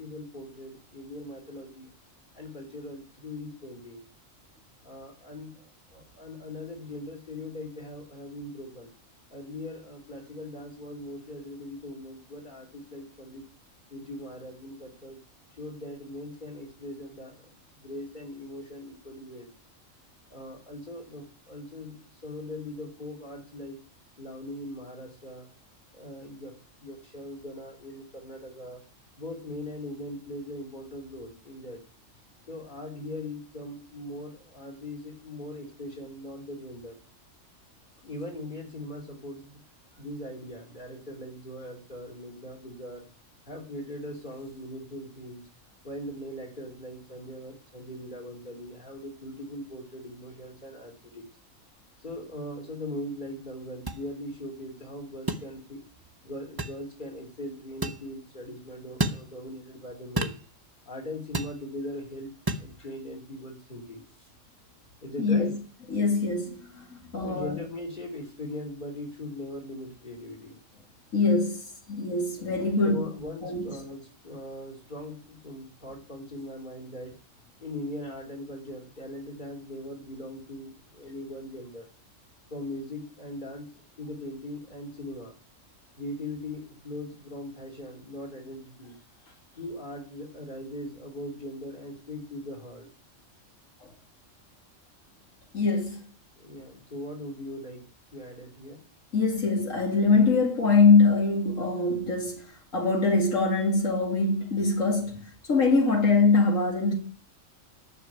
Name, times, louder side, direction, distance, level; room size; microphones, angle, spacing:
voice 1, 0.0-1.9 2.3-4.1 4.8-8.9 9.3-13.4 13.9-15.2 15.5-17.5 17.8-19.5 20.3-23.8 24.2-25.5 25.9-28.8 29.2-31.8 32.5-37.0 38.0-39.6 40.0-43.0 43.5-45.4 45.8-51.3 52.0-55.8 56.2-60.4 60.9-62.3 62.6-64.3 65.0-65.5 67.2-70.6 72.8-77.2 77.6-81.9 82.5-85.3 86.0-88.9 89.5-92.9 96.4-97.8 98.1-98.8, left 1 dB, 35° left, 3.6 m, -40 dB
soft metallic hits, 53.9-54.0 55.3-55.5 56.6-56.8 57.8-58.0 59.0-59.2 60.2-60.4 61.3-61.6 62.5-62.7, right 1 dB, 20° right, 0.8 m, -29 dB
voice 2, 65.2-65.5 65.9-67.5 71.1-71.6 71.9-73.1 73.4-73.7 95.5-96.0 99.1-105.2 105.5-106.9, left 3 dB, 80° left, 2.8 m, -23 dB
11.0 x 6.7 x 9.4 m
omnidirectional pair, 1.3 m